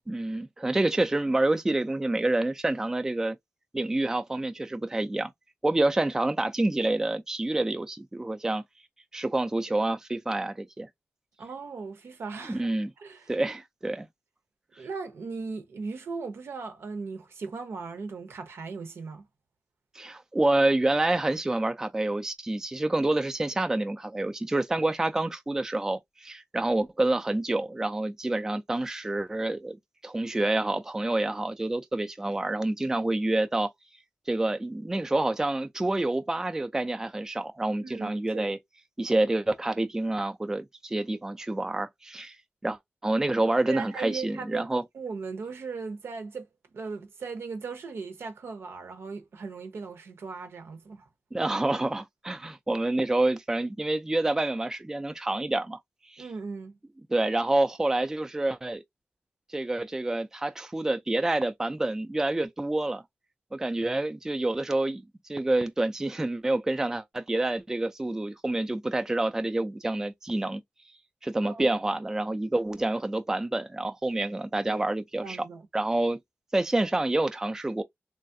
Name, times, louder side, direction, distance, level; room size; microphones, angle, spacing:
voice 1, 0.1-3.4 3.7-5.3 5.6-8.6 9.1-10.9 12.5-12.9 13.3-14.1 20.0-29.8 30.0-33.7 34.3-38.6 39.0-42.3 42.6-44.8 51.3-55.8 56.1-56.3 57.1-58.8 59.5-63.0 63.5-65.0 65.3-70.6 71.2-75.4 75.7-76.2 76.5-77.8, right 2 dB, 15° right, 0.3 m, -28 dB
voice 2, 11.4-13.4 14.8-19.3 37.8-38.5 43.7-44.7 44.9-46.5 46.7-51.1 56.2-56.7 71.5-71.8 74.6-74.8 75.2-75.6, right 4 dB, 85° right, 0.7 m, -38 dB
3.2 x 2.3 x 2.6 m
wide cardioid pair, 140°, 4 cm